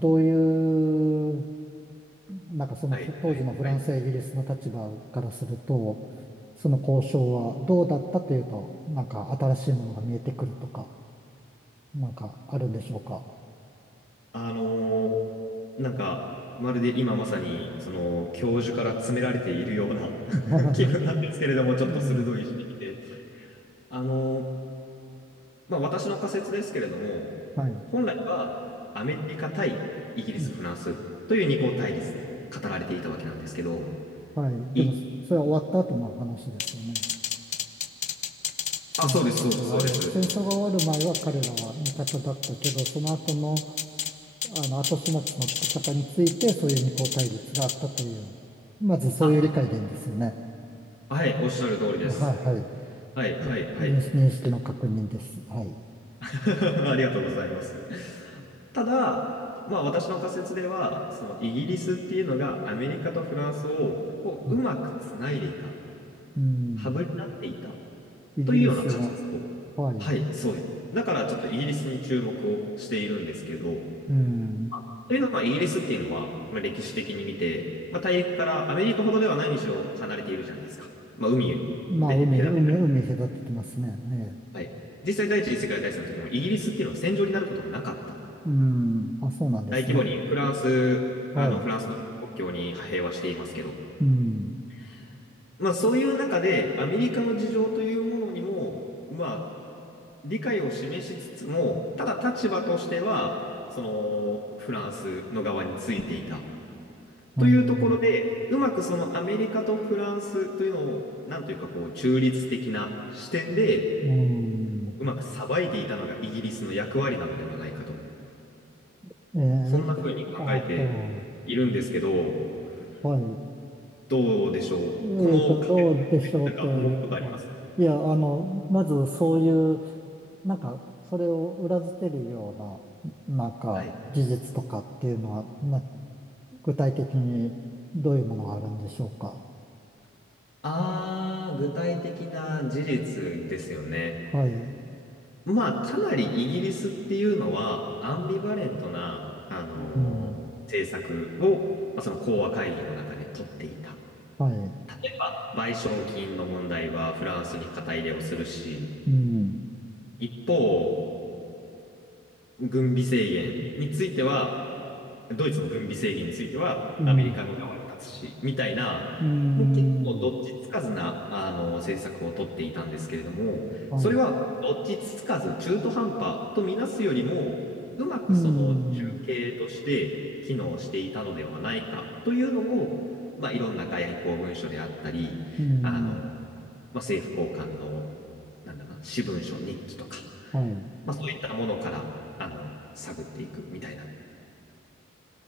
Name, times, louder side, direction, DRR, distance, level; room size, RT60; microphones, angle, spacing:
voice 1, 0.0-1.4 2.3-6.0 6.6-10.9 11.9-13.2 20.3-20.9 21.9-22.3 27.6-27.8 30.4-30.5 34.4-35.0 35.3-37.0 39.0-39.2 39.6-43.7 44.4-48.3 48.8-50.4 52.0-53.0 53.4-53.5 53.8-55.8 64.5-64.6 66.4-66.9 68.4-69.1 69.8-70.1 74.1-74.8 81.9-84.4 88.4-90.1 91.3-91.7 94.0-94.6 107.4-107.9 114.0-114.9 119.3-119.8 120.4-121.2 123.0-123.4 125.0-127.4 127.8-130.0 130.4-130.8 131.1-135.8 136.5-137.5 137.9-139.4 144.3-144.7 149.7-150.4 154.4-154.7 159.1-159.6 167.0-167.4 169.2-170.3 173.9-174.1 178.3-179.2 185.6-186.2 190.5-190.9, right 1 dB, 10° right, 2 dB, 0.6 m, -26 dB
voice 2, 2.9-3.8 14.3-15.2 15.8-16.2 16.6-22.5 22.8-23.5 23.9-24.4 25.7-27.3 27.9-28.5 28.9-29.8 30.2-31.0 31.3-32.2 32.5-33.9 34.7-34.9 39.0-40.1 49.2-49.3 51.1-52.2 53.1-53.9 56.2-58.4 58.7-59.2 59.7-65.7 66.8-67.7 68.5-69.0 69.3-69.4 70.0-70.7 70.9-73.8 74.7-74.8 75.1-80.9 81.2-81.6 82.0-82.5 84.5-84.7 85.0-88.2 89.7-91.0 91.4-91.9 92.4-93.7 94.8-95.0 95.6-98.8 99.1-99.4 100.2-103.3 103.7-106.4 107.4-113.8 115.0-118.0 119.7-120.9 121.5-122.4 124.1-125.6 126.6-127.4 133.7-133.9 140.6-144.1 145.5-149.2 149.5-150.3 150.7-151.6 151.9-154.0 155.0-158.9 160.2-160.9 162.6-164.5 165.3-166.8 167.1-169.2 169.6-174.4 174.6-177.6 178.0-180.1 180.4-182.9 183.4-186.3 186.9-188.0 188.6-190.5 191.0-192.1 192.4-194.1, left 1 dB, 50° left, -2 dB, 1.5 m, -28 dB
sound 1, 36.6-42.2 42.4-44.1 44.4-45.9 46.3-47.3 47.5-48.0, left 9 dB, 35° left, 0.6 m, -30 dB
25.5 x 18.0 x 6.8 m, 2.8 s
head